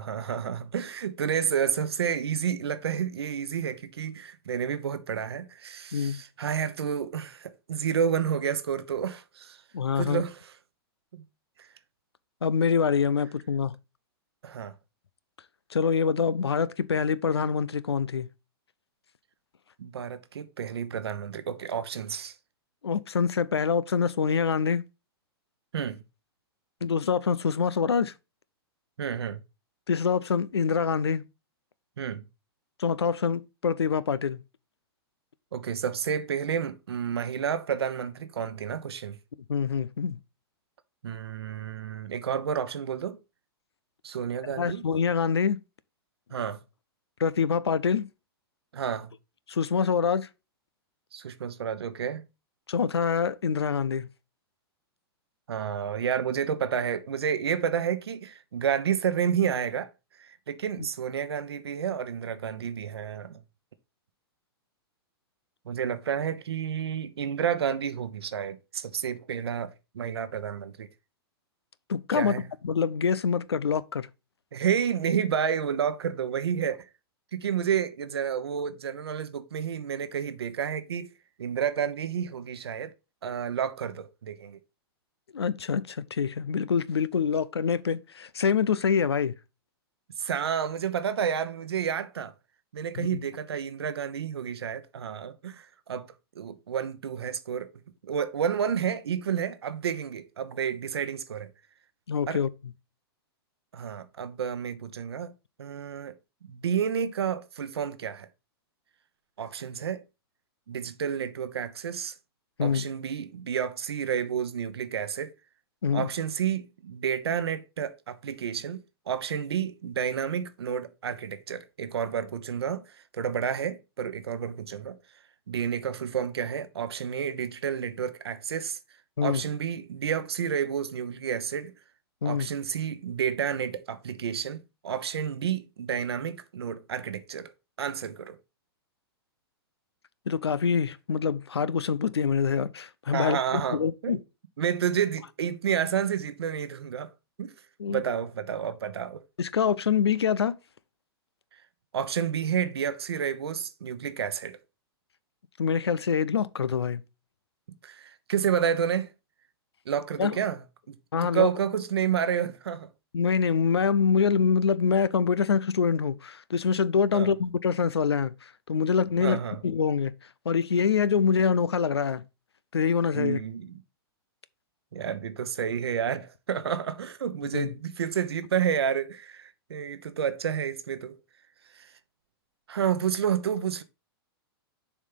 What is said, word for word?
हाँ हाँ हाँ। तूने स- सबसे इजी लगता है, ये इजी है क्योंकि मैंने भी बहुत पढ़ा है। हम्म। हाँ यार, तो जीरो वन हो गया स्कोर तो। हाँ पूछ लो। हाँ। अब मेरी बारी है, मैं पूछूंगा। हाँ। चलो ये बताओ, भारत की पहली प्रधानमंत्री कौन थी? भारत के पहले प्रधानमंत्री, ओके ऑप्शंस। ऑप्शन है, पहला ऑप्शन है सोनिया गांधी। हम्म। दूसरा ऑप्शन सुषमा स्वराज। हम्म। हम्म। तीसरा ऑप्शन इंदिरा गांधी। हम्म। चौथा ऑप्शन प्रतिभा पाटिल। ओके, सबसे पहले म- महिला प्रधानमंत्री कौन थी ना, क्वेश्चन। हम्म हम्म हम्म। हम्म, एक और बार ऑप्शन बोल दो। सोनिया पहला है गांधी। सोनिया गांधी। हाँ। प्रतिभा पाटिल। हाँ। सुषमा स्वराज। सुषमा स्वराज, ओके। चौथा है इंदिरा गांधी। हाँ यार, मुझे तो पता है, मुझे ये पता है कि गांधी सरनेम ही आएगा, लेकिन सोनिया गांधी भी है और इंदिरा गांधी भी है। मुझे लगता है कि इंदिरा गांधी होगी शायद सबसे पहला महिला प्रधानमंत्री। तुक्का क्या मत, है? मतलब गेस मत कर, लॉक कर। हे नहीं भाई, वो लॉक कर दो, वही है। क्योंकि मुझे ज, वो जनरल नॉलेज बुक में ही मैंने कहीं देखा है कि इंदिरा गांधी ही होगी शायद। लॉक कर दो, देखेंगे। अच्छा अच्छा, ठीक है, बिल्कुल बिल्कुल लॉक करने पे सही में तू सही है भाई। सा मुझे पता था यार, मुझे याद था। मैंने कहीं हम्म। देखा था इंदिरा गांधी ही होगी शायद, हाँ। अब वन टू है स्कोर। वन वन है, इक्वल है, अब देखेंगे, अब डिसाइडिंग स्कोर है। ओके और ओके। हाँ, अब मैं पूछूंगा। डीएनए का फुल फॉर्म क्या है? ऑप्शंस है डिजिटल नेटवर्क एक्सेस। हम्म option B deoxy ribose nucleic acid. हम्म। Option C data net application. Option D dynamic node architecture. एक और बार पूछूंगा, थोड़ा बड़ा है पर एक और बार पूछूंगा। डीएनए का फुल फॉर्म क्या है? Option A digital network access. Hmm option B deoxy ribose nucleic acid. Hmm. Option C data net application. Option D dynamic node architecture. Answer करो। ये तो काफी मतलब हार्ड क्वेश्चन पूछ दिया मेरे से यार। मैं हाँ हाँ बायोलॉजी। हाँ, मैं तुझे जी- इतनी आसान से जीतने नहीं दूंगा। बताओ बताओ, अब बताओ। इसका ऑप्शन बी क्या था? ऑप्शन बी है डीऑक्सीराइबोस न्यूक्लिक एसिड। तो मेरे ख्याल से लॉक कर दो भाई। किसे बताया तूने? लॉक कर क्या? दो क्या? हाँ हाँ, तुक्का लॉक। उक्का कुछ नहीं मारे हो ना? नहीं नहीं, मैं मुझे मतलब मैं कंप्यूटर साइंस का स्टूडेंट हूँ। तो इसमें से दो टर्म तो हाँ कंप्यूटर साइंस वाले हैं। तो मुझे लग नहीं हाँ लगता कि हाँ। वो होंगे। और एक यही है जो मुझे अनोखा लग रहा है। तो यही होना चाहिए। हम्म, यार ये तो सही है यार। मुझे हम्म। फिर से जीतना है यार। ये तो तो अच्छा है इसमें तो। हाँ पूछ लो, तू पूछ।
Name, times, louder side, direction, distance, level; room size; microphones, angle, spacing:
voice 1, 0.0-9.6 10.0-10.5 11.1-11.2 11.6-11.7 14.4-14.7 19.8-22.3 25.7-26.0 29.0-29.4 32.0-32.2 35.5-39.2 41.0-43.2 44.0-44.8 46.3-46.6 48.7-49.1 51.1-52.3 55.5-59.9 60.2-63.4 65.7-70.9 72.1-72.5 74.5-76.8 77.3-81.1 81.4-82.9 83.2-84.6 90.2-92.3 92.7-96.1 96.4-97.7 98.0-101.5 102.3-102.4 103.7-105.3 105.6-106.1 106.5-108.3 109.4-110.0 110.7-112.1 112.6-115.3 115.9-125.0 125.5-128.8 129.2-131.7 132.2-137.5 137.8-138.4 143.1-144.2 144.6-147.1 147.4-147.5 147.9-149.2 151.9-154.6 157.8-159.1 159.9-161.0 161.2-162.9 167.1-167.3 169.2-169.6 173.1-173.8 174.9-181.2 181.7-181.9 182.7-183.8, right 8 dB, 80° right, 1.0 m, -30 dB
voice 2, 9.7-10.2 12.4-13.7 15.7-18.3 22.8-24.8 26.8-28.1 29.9-31.2 32.8-34.4 39.5-40.2 44.6-45.6 47.2-48.1 49.5-50.3 52.7-54.1 71.9-72.3 72.6-74.1 85.3-89.3 93.0-93.2 102.1-102.5 112.6-112.8 115.8-116.1 129.2-129.4 132.2-132.5 140.3-144.2 147.8-148.0 149.4-150.6 155.6-157.0 160.2-160.3 161.1-161.5 163.1-170.1 170.5-172.2 172.7-173.4 177.5-177.7, left 6 dB, 90° left, 0.6 m, -25 dB
7.0 x 4.3 x 5.2 m
hypercardioid pair, 115°, 13 cm